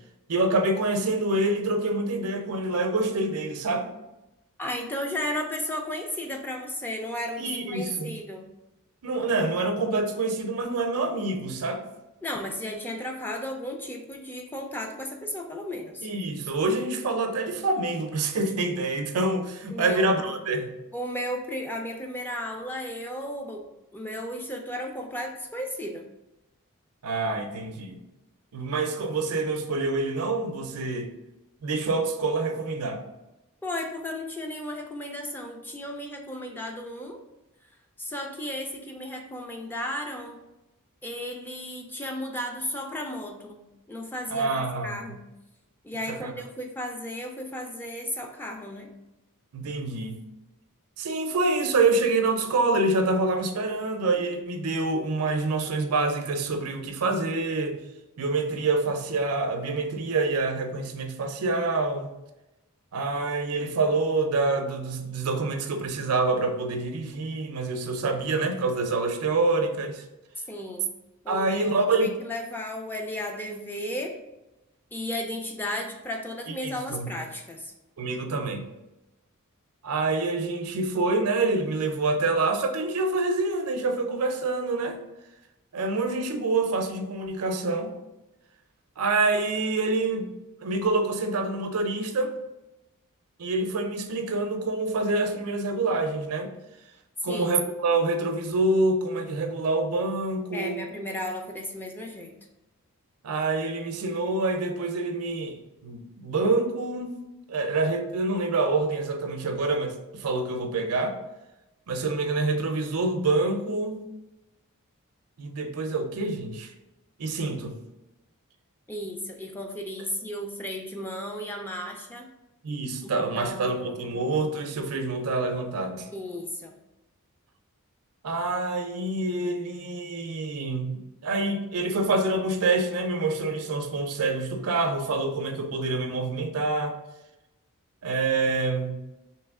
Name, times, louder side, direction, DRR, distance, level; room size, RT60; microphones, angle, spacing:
voice 1, 0.3-3.9 7.4-8.2 9.0-11.8 16.0-20.7 27.0-28.0 28.5-31.1 31.6-33.0 44.3-45.0 46.1-46.3 49.5-50.2 51.0-57.8 58.2-62.1 62.9-70.0 71.3-72.1 76.5-77.1 78.0-78.7 79.8-85.0 85.7-87.9 89.0-90.3 90.6-92.3 93.4-96.5 97.2-100.9 103.2-107.2 107.5-111.2 111.9-114.0 115.4-116.7 117.2-117.8 122.6-126.1 128.2-137.0 138.0-139.0, right 3 dB, 75° right, 6 dB, 0.5 m, -26 dB
voice 2, 4.6-8.5 12.2-16.1 19.7-20.1 20.9-23.6 23.9-26.0 33.6-37.2 38.0-40.4 41.0-43.6 43.9-45.3 45.8-48.9 70.5-70.9 71.2-71.7 72.0-74.1 74.9-77.7 97.2-97.6 100.5-102.3 118.9-122.3 123.0-124.3 126.1-126.8, left 1 dB, 10° left, 2 dB, 0.3 m, -34 dB
3.1 x 2.9 x 3.5 m, 0.97 s
head